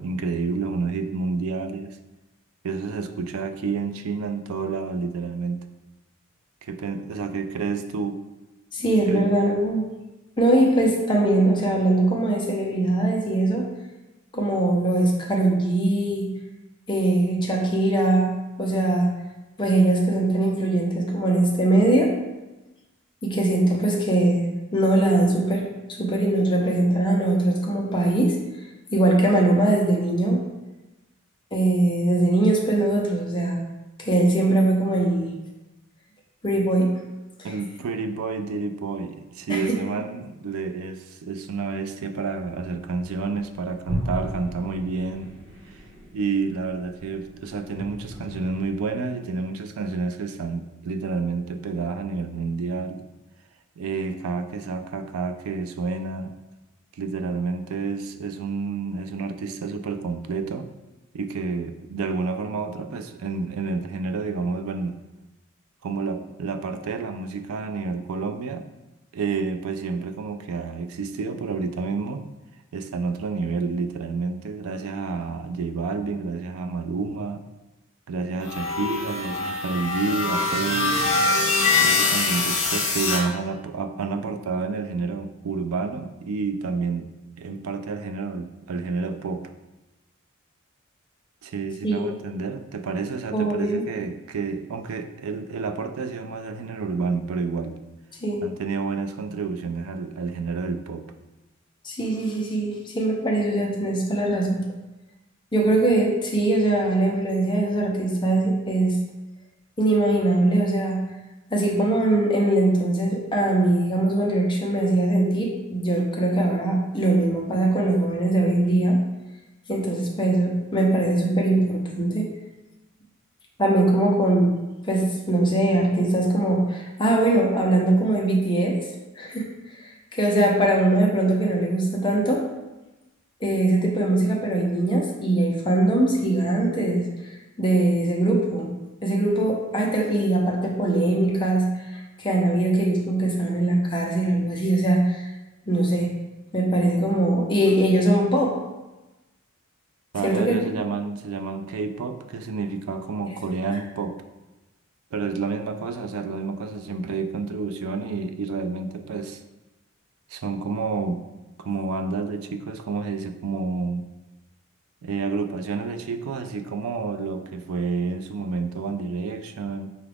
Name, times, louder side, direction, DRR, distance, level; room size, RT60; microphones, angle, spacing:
voice 1, 0.0-2.0 2.6-5.6 6.6-8.2 9.1-9.3 37.4-45.4 46.1-53.1 53.8-56.3 57.0-60.7 61.1-65.0 65.8-68.6 69.1-72.3 72.7-77.4 78.1-81.0 81.8-87.1 87.4-89.5 91.4-97.8 98.4-101.1 150.1-154.2 155.1-159.4 160.3-161.2 161.6-164.0 165.0-169.9, right 4 dB, 85° right, 9 dB, 0.4 m, -29 dB
voice 2, 8.7-9.8 10.4-13.7 14.3-16.3 16.9-19.1 19.6-22.1 23.2-24.5 24.7-25.7 26.0-28.3 28.9-30.4 31.5-33.6 34.0-35.3 36.4-36.9 37.4-37.6 39.5-39.8 91.8-92.0 93.3-93.8 98.2-98.4 101.8-104.7 105.5-109.0 109.8-111.0 111.5-119.0 119.7-122.3 123.6-124.5 124.9-128.8 129.2-129.5 129.8-132.4 133.4-138.7 139.0-145.3 145.7-146.1 146.5-148.6 150.2-150.7 153.3-153.4, right 2 dB, 25° left, 0 dB, 0.6 m, -21 dB
sound 1, 42.4-48.8, equal, 15° right, 1.2 m, -37 dB
sound 2, 78.4-83.2, left 3 dB, 65° left, 0.9 m, -23 dB
5.7 x 2.4 x 3.4 m, 1.1 s
head